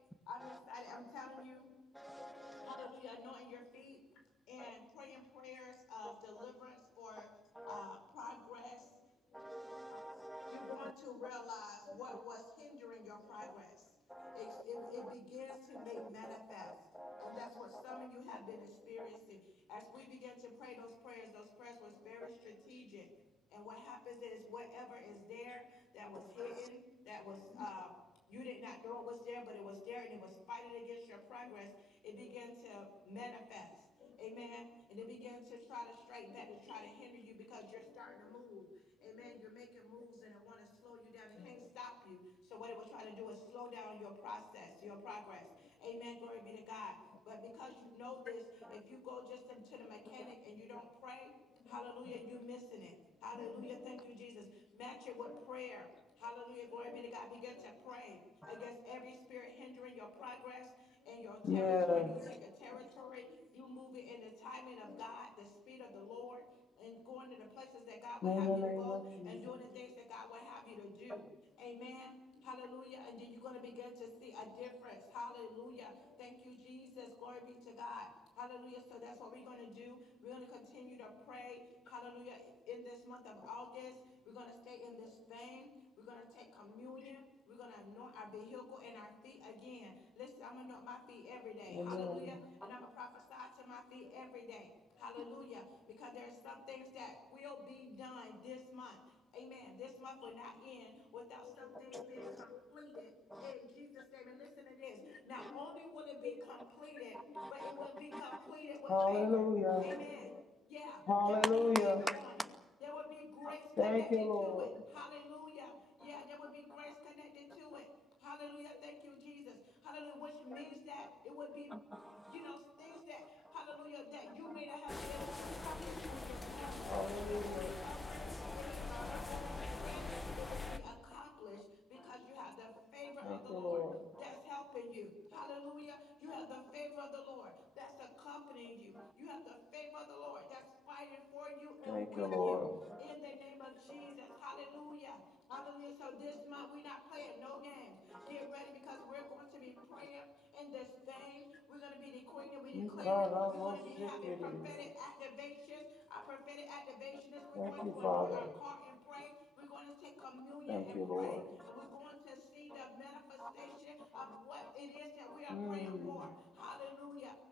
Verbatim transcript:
I'm excited. I'm telling you, hallelujah, anointing your feet and praying prayers of deliverance for uh, progress. You're going to realize what was hindering your progress. It, it, it begins to make manifest. And that's what some of you have been experiencing. As we begin to pray those prayers, those prayers was very strategic. And what happens is whatever is there that was hidden, that was, uh, you did not know it was there, but it was there and it was fighting against your progress, it began to manifest. Amen. And it begins to try to straighten that, to try to hinder you because you're starting to move. Amen. You're making moves and it want to slow you down. It can't stop you. So what it will try to do is slow down your process, your progress. Amen. Glory be to God. But because you know this, if you go just into the mechanic and you don't pray, hallelujah, you're missing it. Hallelujah. Thank you, Jesus. Match it with prayer. Hallelujah. Glory be to God. Begin to pray against every spirit hindering your progress and your territory. You take a territory, you move it in the timing of God, the speed of the Lord, and going to the places that God will have you to go and doing the things that God will have you to do. Amen. Hallelujah. And then you're going to begin to see a difference. Hallelujah. Thank you, Jesus. Glory be to God. Hallelujah. So that's what we're going to do. We're going to continue to pray. Hallelujah. In this month of August, we're going to stay in this vein. We're going to take communion. We're going to anoint our vehicle and our feet again. Listen, I'm going to anoint my feet every day. Hallelujah. And I'm going to prophesy to my feet every day. Hallelujah. Because there's some things that will be done this month. Amen. This month will not end without something being completed in Jesus' name. And listen to this. Not only will it be completed, but it will be completed with Hallelujah. Favor. Amen. Yeah. Hallelujah. There will be grace Thank connected you, to it. Hallelujah. Yeah, there will be grace connected to it. Hallelujah. Thank you, Jesus. Hallelujah. Which means that it would be, you know, things that, hallelujah, that you may not have been able to come into. Hallelujah. Accomplished because you have the favor of the Lord that's helping you. Hallelujah. You have the favor of the Lord that's accompanying you. You have the favor of the Lord that's fighting for you and Thank with you, Lord. In the name of Jesus. Hallelujah. Hallelujah. So this month we're not playing no games. Get ready because we're going to be praying in this vein. We're going to be decreeing, we declaring, we're going to be having prophetic activations. Our prophetic activation is we're going to put our car and pray. We're going to take communion Thank and you, pray. Lord. And we're going to see the manifestation of what it is that we are praying for. Hallelujah.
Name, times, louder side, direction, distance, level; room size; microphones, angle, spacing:
voice 1, 0.3-1.6 2.7-4.0 4.5-7.3 7.7-8.8 9.9-10.0 10.5-13.7 14.4-16.7 17.2-19.1 19.7-22.3 22.7-23.0 23.5-25.6 25.9-26.8 27.1-27.9 28.3-31.0 31.3-31.7 32.0-33.7 34.2-34.7 34.9-35.4 35.7-35.8 36.1-37.6 38.0-38.6 39.0-40.6 40.8-42.2 42.5-45.4 45.8-46.9 47.3-48.4 48.7-51.3 51.7-52.9 53.2-54.4 54.8-55.9 56.2-57.5 57.8-58.2 58.5-60.6 61.1-62.3 62.6-63.3 63.5-66.4 66.8-68.5 68.8-69.0 69.2-71.2 71.6-72.2 72.4-73.9 74.2-75.9 76.2-78.1 78.4-80.0 80.2-81.6 81.9-82.4 82.7-83.9 84.3-85.7 86.1-86.2 86.6-87.2 87.6-89.9 90.2-92.4 92.6-94.7 95.0-95.6 96.0-98.9 99.3-102.2 102.7-103.1 103.4-103.9 104.1-105.0 105.2-107.1 107.5-109.4 109.8-110.3 110.7-111.0 111.2-112.4 112.8-114.7 114.9-115.7 116.0-117.8 118.2-119.5 119.8-121.7 122.3-123.2 123.5-126.9 127.1-128.2 128.5-129.5 129.8-130.0 130.4-131.6 132.1-133.8 134.2-135.1 135.3-136.0 136.2-137.5 137.8-137.9 138.2-138.9 139.2-140.6 140.9-142.6 143.0-145.2 145.5-147.9 148.3-150.2 150.5-151.4 151.8-155.8 156.1-159.3 159.7-159.9 160.2-160.8 161.2-161.4 161.7-163.1 163.5-166.3 166.6-167.3, left 4 dB, 90° left, 5.3 m, -50 dB
voice 2, 1.9-2.8 4.6-4.7 7.6-7.8 9.3-10.7 12.1-12.2 13.4-13.5 14.1-14.6 15.9-16.4 16.6-17.4 17.9-18.1 19.0-19.1 71.1-71.2 101.9-102.4 103.3-103.4 105.4-105.5 107.4-107.7 121.9-122.3 132.0-132.1 135.4-135.5 144.0-144.1 148.1-148.3 163.4-163.5, equal, ahead, 2.3 m, -50 dB
voice 3, 41.4-41.7 56.9-57.0 61.4-62.3 68.2-69.3 91.7-92.3 101.4-101.5 101.9-102.6 108.9-109.9 111.1-112.0 113.8-114.7 126.8-127.7 133.2-134.0 141.9-142.7 152.7-154.7 157.6-158.5 160.7-161.4 165.5-166.2, left 4 dB, 55° left, 3.0 m, -36 dB
sound 1, 124.9-130.8, left 2 dB, 25° left, 2.3 m, -44 dB
24.0 x 19.5 x 9.0 m
cardioid pair, 90°, 0 cm